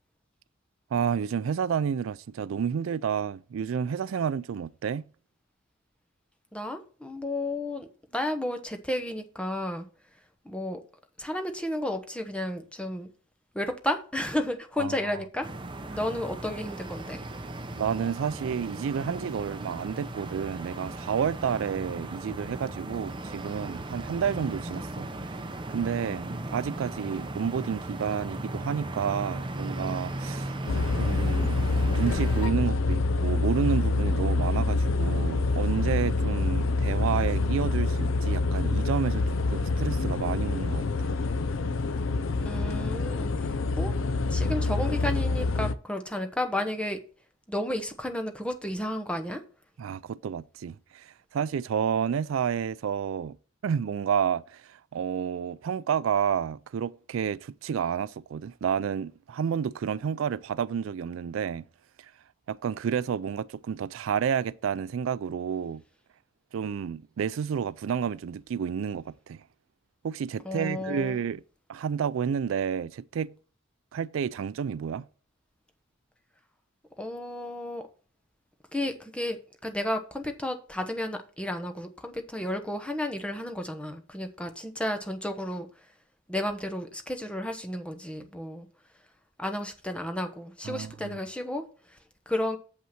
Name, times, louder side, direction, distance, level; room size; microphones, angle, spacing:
voice 1, 0.9-5.1 14.8-14.9 17.8-25.1 25.7-30.5 31.0-31.6 31.9-39.3 39.5-41.2 49.8-53.4 53.6-61.6 62.5-65.8 66.5-69.4 70.0-71.4 71.7-73.3 73.9-75.1 90.6-91.2, right 7 dB, 80° right, 0.4 m, -30 dB
voice 2, 6.5-9.9 10.4-10.8 11.2-13.1 13.5-15.5 15.8-17.2 42.4-44.0 44.3-47.0 47.5-49.4 70.4-71.2 77.0-77.9 78.7-85.7 86.3-88.7 89.4-92.0 92.3-92.6, left 1 dB, 5° left, 1.0 m, -32 dB
sound 1, 15.4-32.5, right 1 dB, 25° right, 0.8 m, -37 dB
sound 2, 30.7-45.7, left 3 dB, 75° left, 0.5 m, -26 dB
7.5 x 5.5 x 5.8 m
head